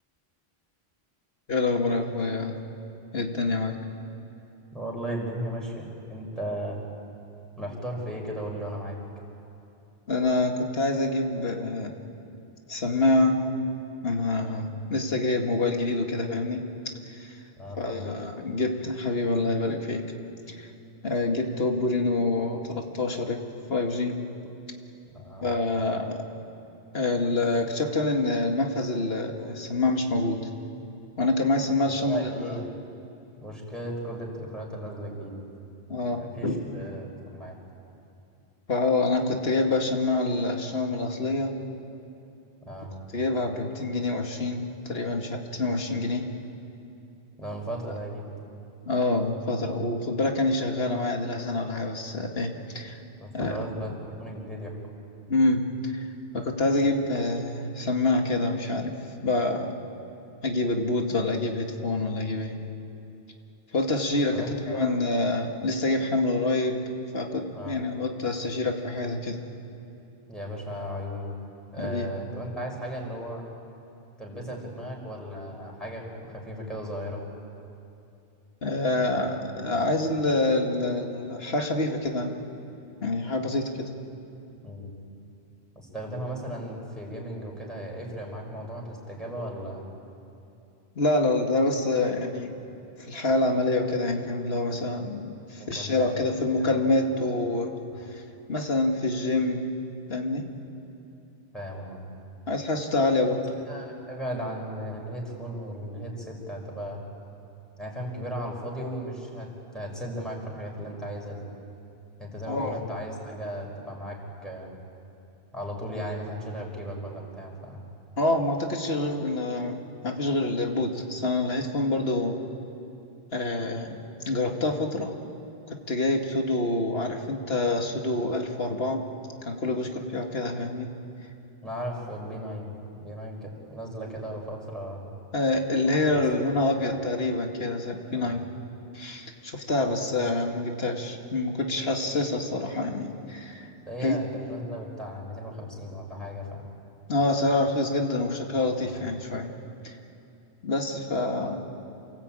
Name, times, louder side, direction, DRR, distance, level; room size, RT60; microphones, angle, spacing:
voice 1, 1.5-2.6 3.1-3.8 10.1-11.9 12.7-13.4 14.0-16.7 17.1-17.4 17.8-20.0 20.6-20.7 21.0-23.4 23.7-24.2 25.4-26.2 26.9-30.4 31.2-32.6 35.9-36.8 38.7-41.6 43.1-46.3 48.9-53.0 53.3-53.9 55.3-56.1 56.3-59.0 59.2-59.8 60.4-62.6 63.7-66.8 67.1-69.4 71.8-72.1 78.6-82.3 83.0-83.9 91.0-92.5 93.1-97.7 98.1-98.2 98.5-99.7 100.1-100.5 102.5-103.4 112.5-112.8 118.2-122.4 123.3-125.2 125.9-129.0 129.4-130.9 135.3-138.5 138.9-143.7 144.0-144.2 147.1-149.5 149.8-150.0 150.6-151.6, left 2 dB, 70° left, 3 dB, 2.2 m, -26 dB
voice 2, 4.7-6.8 7.6-9.0 17.6-18.2 25.1-25.5 31.9-32.7 33.4-35.3 36.1-37.6 42.7-42.9 47.4-48.2 53.2-54.8 64.3-65.0 67.5-67.8 70.3-71.3 71.7-73.4 74.2-77.2 84.6-84.9 85.7-89.8 95.6-96.3 96.6-96.8 97.9-98.1 101.5-102.0 103.7-107.0 107.8-111.4 112.2-114.7 115.5-117.8 131.6-135.0 135.9-136.7 138.1-138.4 143.9-146.6 148.8-149.0, equal, ahead, -2 dB, 5.2 m, -36 dB
28.5 x 18.0 x 8.8 m, 2.8 s
omnidirectional pair, 1.1 m